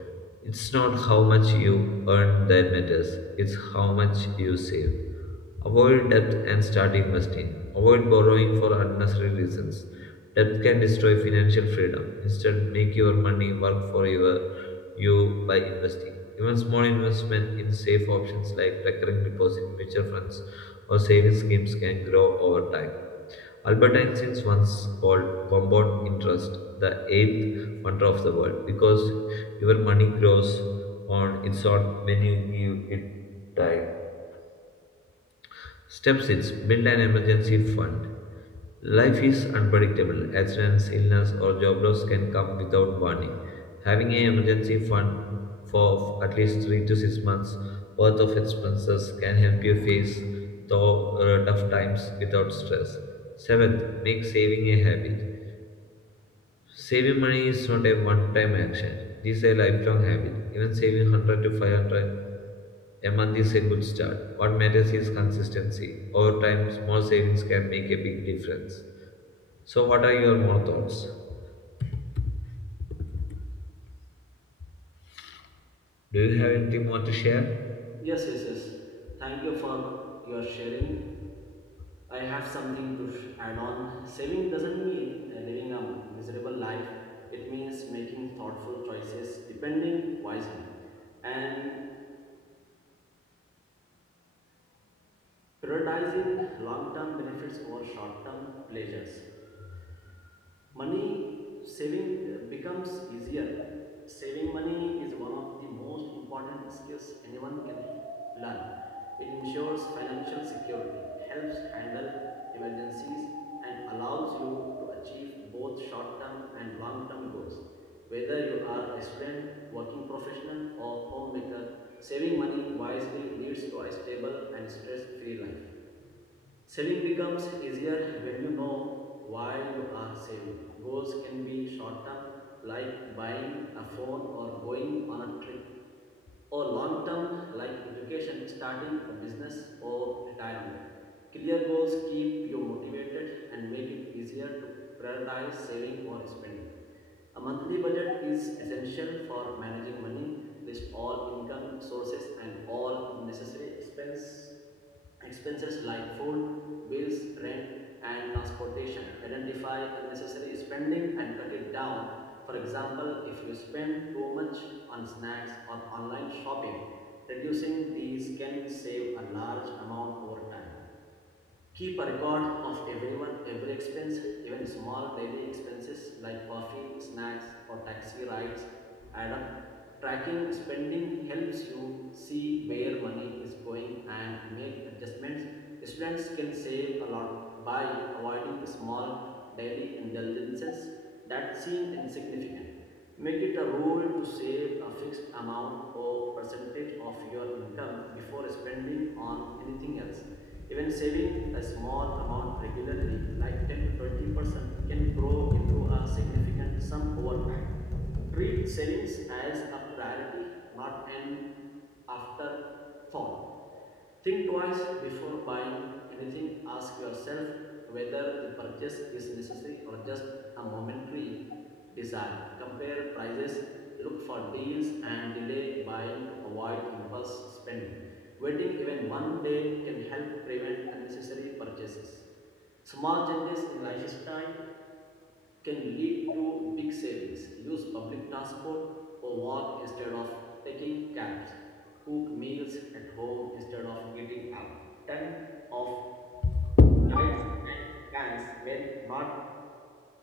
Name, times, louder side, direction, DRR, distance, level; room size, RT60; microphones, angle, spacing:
voice 1, 0.4-5.0 5.6-14.7 15.0-22.9 23.3-26.5 26.8-30.6 31.1-33.1 33.6-33.9 35.5-38.1 38.8-43.4 43.8-45.3 45.7-47.6 48.0-50.2 50.7-52.9 53.4-55.2 56.7-62.1 63.0-68.6 69.7-71.1 71.8-72.2 75.2-75.4 76.1-77.6 112.6-112.7 192.0-192.1 213.0-213.1 213.7-213.9 220.7-220.8 246.4-247.4 247.8-247.9, left 3 dB, 70° left, 11 dB, 0.5 m, -23 dB
voice 2, 78.0-78.7 79.2-79.9 80.2-81.0 82.1-86.9 87.3-90.6 91.2-91.8 95.6-99.2 99.6-100.4 100.7-101.3 101.6-103.6 104.1-107.9 108.3-108.6 109.2-112.2 112.5-113.3 113.6-117.6 118.1-121.7 121.9-125.6 126.7-128.9 129.2-132.3 132.6-135.6 136.5-140.8 141.3-144.7 145.0-146.7 147.3-150.3 150.6-154.5 155.2-156.5 156.8-157.7 158.0-162.1 162.5-166.8 167.3-170.7 171.7-178.6 179.1-179.5 180.0-185.4 185.8-189.2 189.5-190.9 191.2-192.7 193.2-200.2 200.7-207.6 208.3-211.4 212.1-212.6 213.1-213.4 214.2-217.5 217.8-220.2 220.6-221.4 221.9-223.6 224.0-232.2 232.9-234.6 235.6-238.8 239.2-240.4 240.6-241.5 242.1-244.7 245.1-245.4 245.7-246.0 247.0-247.4 247.6-247.9 248.1-249.4, equal, 20° right, -1 dB, 1.2 m, -35 dB
sound 1, 107.6-114.9, right 1 dB, 50° right, 0.9 m, -41 dB
sound 2, 198.8-198.9 199.2-208.6, left 1 dB, 20° left, 0.8 m, -31 dB
10.5 x 4.5 x 7.0 m, 2.2 s
head